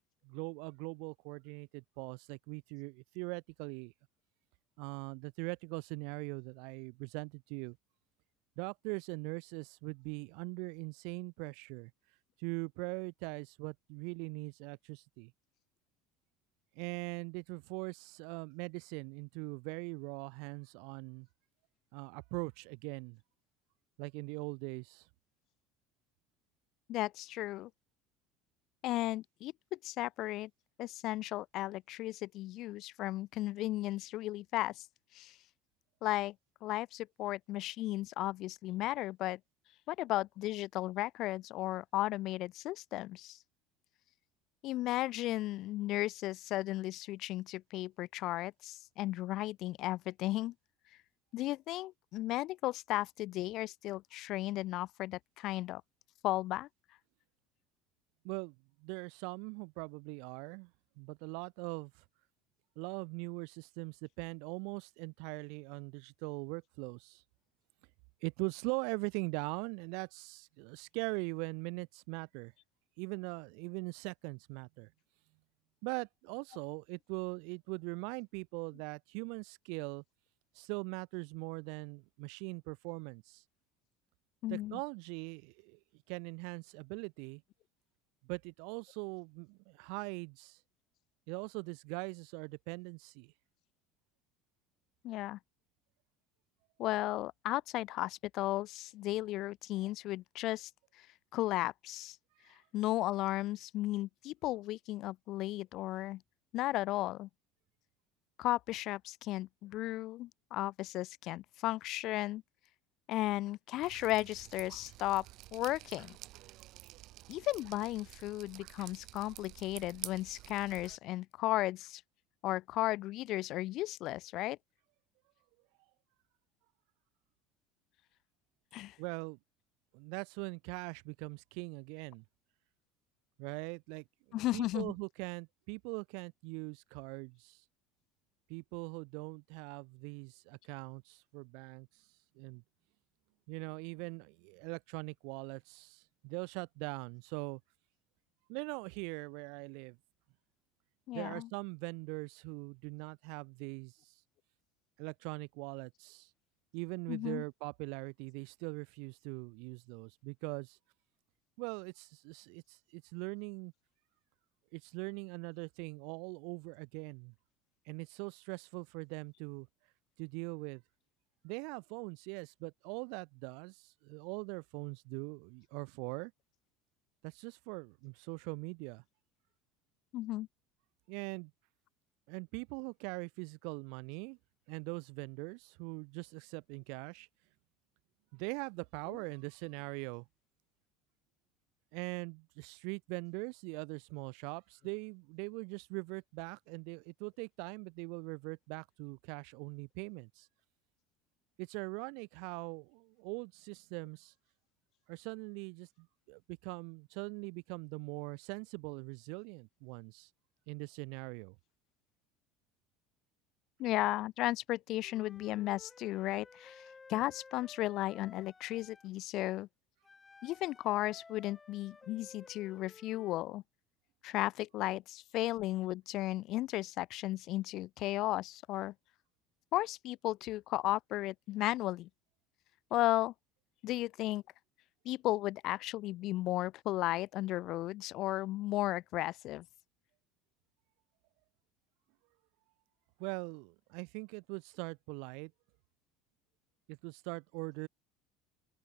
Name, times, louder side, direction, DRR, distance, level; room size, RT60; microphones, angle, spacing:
voice 1, 0.2-3.9 4.8-7.8 8.6-11.9 12.4-15.3 16.8-21.3 21.9-23.2 24.0-25.1 58.2-60.7 61.0-62.0 62.8-67.2 68.2-72.5 73.0-74.9 75.8-80.0 80.6-83.4 84.5-87.4 88.2-90.6 91.3-93.3 129.0-129.4 129.9-132.2 133.4-137.6 138.5-141.9 142.4-142.6 143.5-147.6 148.5-150.0 151.1-153.9 155.0-156.3 156.7-160.8 161.6-163.7 164.7-167.3 167.9-169.7 170.2-170.8 171.4-176.3 177.2-179.0 181.1-181.5 182.3-184.4 184.7-187.3 188.3-190.3 191.9-200.5 201.6-204.3 205.1-210.3 210.7-211.6 243.2-245.5 246.9-247.9, right 39 dB, 70° right, 1.7 m, -42 dB
voice 2, 26.9-27.7 28.8-30.5 30.8-34.8 35.1-35.3 36.0-36.3 36.6-39.4 39.9-43.4 44.6-50.5 51.3-55.8 56.2-56.7 84.4-84.8 95.0-95.4 96.8-100.7 101.0-101.1 101.3-102.2 102.7-106.2 106.5-107.3 108.4-112.4 113.1-115.3 115.5-116.2 117.3-122.0 122.4-124.6 128.7-129.0 134.3-134.9 151.1-151.5 157.1-157.4 180.1-180.5 213.8-216.8 217.1-219.7 220.4-223.6 224.2-228.9 229.7-232.1 232.9-233.3 233.8-234.4 235.1-239.6, left 16 dB, 50° left, 0.4 m, -35 dB
Drip, 113.8-121.0, right 17 dB, 55° right, 1.7 m, -50 dB
Wind instrument woodwind instrument, 215.0-219.1 220.0-223.4, left 4 dB, 15° left, 3.0 m, -56 dB
open air
cardioid pair, 150°, 0 cm